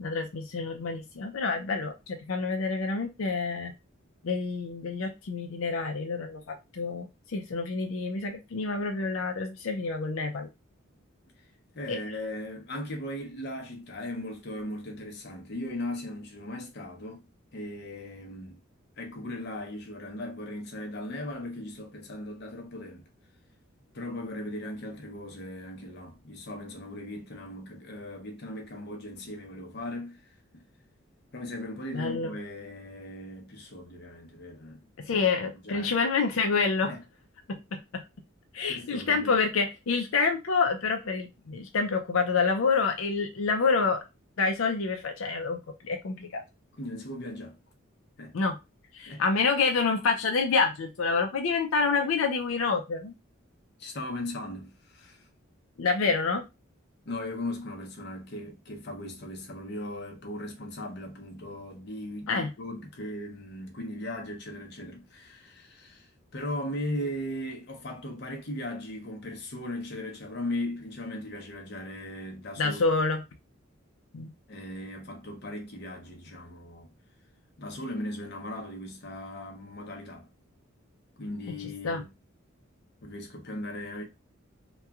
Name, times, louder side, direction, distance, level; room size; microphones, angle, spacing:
voice 1, 0.0-3.7 4.2-10.5 11.9-12.0 31.9-32.3 35.0-36.9 37.5-37.6 37.9-38.0 38.5-44.0 44.4-45.6 45.8-46.4 48.3-48.6 48.9-53.2 55.8-56.4 62.3-62.5 72.6-73.2 74.1-74.3 81.8-82.0, left 4 dB, 90° left, 0.5 m, -27 dB
voice 2, 11.7-17.2 17.5-18.6 19.0-23.0 23.9-30.6 31.3-35.2 35.6-36.0 36.8-37.0 38.7-39.4 46.8-47.6 48.2-48.4 49.1-49.2 53.8-55.3 57.1-72.8 74.5-76.9 77.6-80.3 81.2-82.1 83.0-84.0, left 1 dB, 55° left, 0.7 m, -38 dB
2.9 x 2.3 x 2.3 m
head